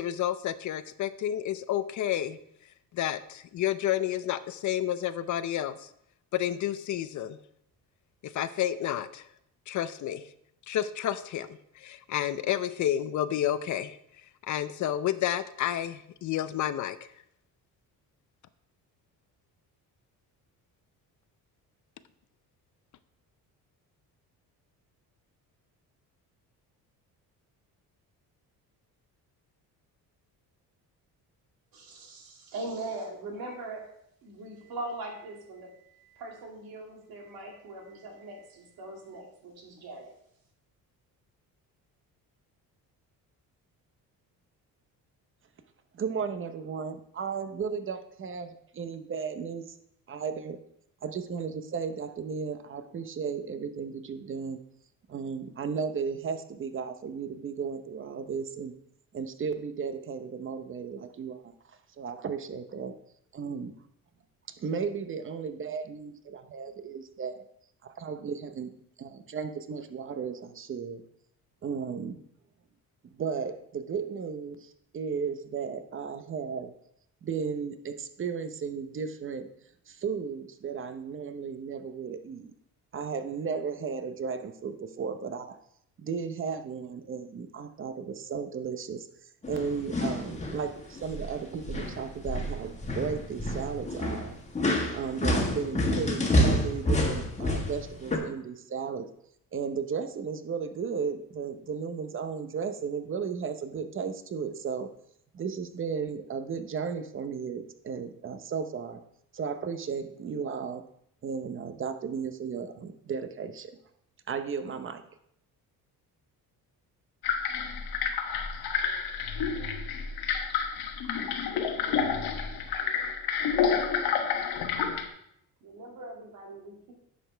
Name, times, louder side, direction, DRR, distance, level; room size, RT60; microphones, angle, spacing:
voice 1, 0.0-2.4 2.9-5.9 6.3-7.4 8.2-9.3 9.7-10.3 10.7-14.0 14.4-17.0, left 11 dB, 55° left, 14 dB, 0.5 m, -30 dB
voice 2, 31.7-34.0 34.2-40.1 125.6-126.9, right 2 dB, 70° right, 0 dB, 2.5 m, -41 dB
voice 3, 45.9-49.6 50.1-50.6 51.0-54.6 55.1-58.7 59.1-63.0 63.3-63.7 64.5-67.4 67.8-68.7 69.0-71.0 71.6-72.2 73.1-76.7 77.2-79.5 79.9-82.5 82.9-85.6 86.0-89.1 89.5-94.4 94.9-99.1 99.5-104.9 105.3-109.0 109.3-110.8 111.2-113.7 114.3-115.0, right 6 dB, 35° right, 9 dB, 0.8 m, -35 dB
sound 1, 89.4-90.6 91.0-91.4 91.6-98.2, left 1 dB, 20° left, 1.6 m, -28 dB
sound 2, 117.2-125.1, left 7 dB, 80° left, 1.1 m, -29 dB
10.5 x 6.8 x 3.4 m, 0.73 s
cardioid pair, 125°, 37 cm